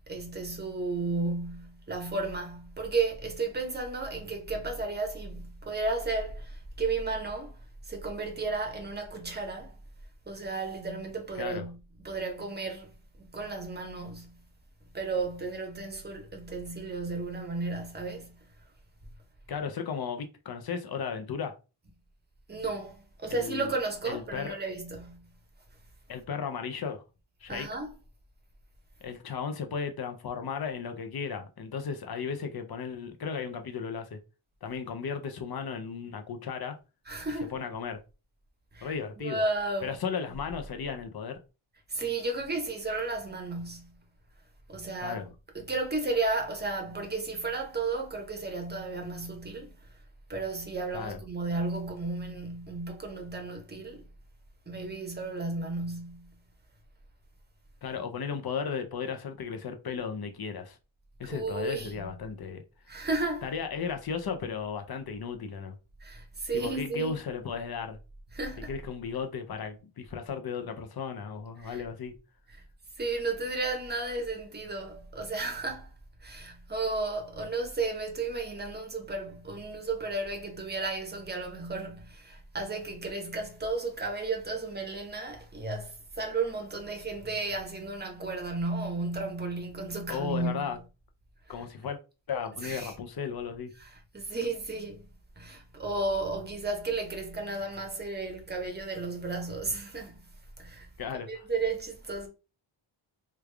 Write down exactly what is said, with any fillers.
este su la forma, porque estoy pensando en que qué pasaría si pudiera hacer que mi mano se convirtiera en una cuchara, o sea, literalmente podría, Claro. podría comer con las manos, pero tener utensul- utensilios de alguna manera, ¿sabes? Claro, ser como, ¿viste? ¿Conoces Hora de Aventura? No, o sea, sí lo El, conozco, el, pero no lo per, he visto. el perro amarillo, Jake. Ajá. El chabón se puede transformar en lo que quiera. Entonces hay veces que pone, creo que hay un capítulo que lo hace. También convierte su mano en una cuchara y se pone a comer. Re divertido. Pero Wow. solo las manos serían el poder. Sí, yo creo que sí, solo las manos. O sea, Claro. creo que sería, o sea, porque si fuera todo, creo que sería todavía más útil, pero si hablamos Claro. como de algo como un, un poco no tan útil, maybe solo las manos. Claro, o poner un poder de poder hacerte crecer pelo donde quieras. Ese poder Uy, sería bastante... Tarea, es gracioso, pero bastante inútil, ¿o no? Tipo, sí, ¿qué, qué sí. uso le podés dar? ¿Te crees que un bigote para disfrazarte de otra persona o algo así? Sí, no tendría nada de sentido. O sea, o, o no sé, me estoy imaginando un super, un superhéroe que tuviera eso que a lo mejor hace que crezcas todo su cabello, toda su melena y as- salve un montón de gente haciendo una cuerda, ¿no? O un trampolín con su Oh, es cabello. verdad. Como si fuera a poner Rapunzel o algo así. Sí, sí. O, o quizás que le crezca nada más el cabello de los brazos. Claro. También sería chistoso.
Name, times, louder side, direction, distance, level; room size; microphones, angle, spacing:
voice 1, 0.1-7.6 7.8-9.7 10.3-11.8 12.0-12.9 13.2-14.4 14.9-18.4 22.5-25.3 27.5-27.9 37.1-37.6 38.7-38.9 39.2-39.9 41.9-43.9 44.7-45.2 45.5-49.7 50.3-54.1 54.7-56.3 61.3-62.1 62.9-63.5 66.0-67.2 68.3-68.7 71.6-71.8 73.0-75.9 76.2-90.7 91.6-91.7 92.6-92.9 93.8-95.0 95.4-100.2 100.6-100.9 101.3-102.3, right 3 dB, 20° right, 0.7 m, -33 dB
voice 2, 11.3-11.7 19.5-21.6 23.3-23.8 24.1-24.6 26.1-27.0 27.4-27.7 29.0-34.2 34.6-36.8 37.5-38.0 38.8-39.4 39.8-41.4 45.0-45.3 50.9-51.2 57.8-60.8 61.2-62.6 63.4-65.7 66.5-68.0 68.7-72.1 90.1-90.8 91.5-92.0 92.3-93.7 101.0-101.3, left 6 dB, 50° left, 0.6 m, -35 dB
3.3 x 2.4 x 3.2 m
wide cardioid pair, 170°, 49 cm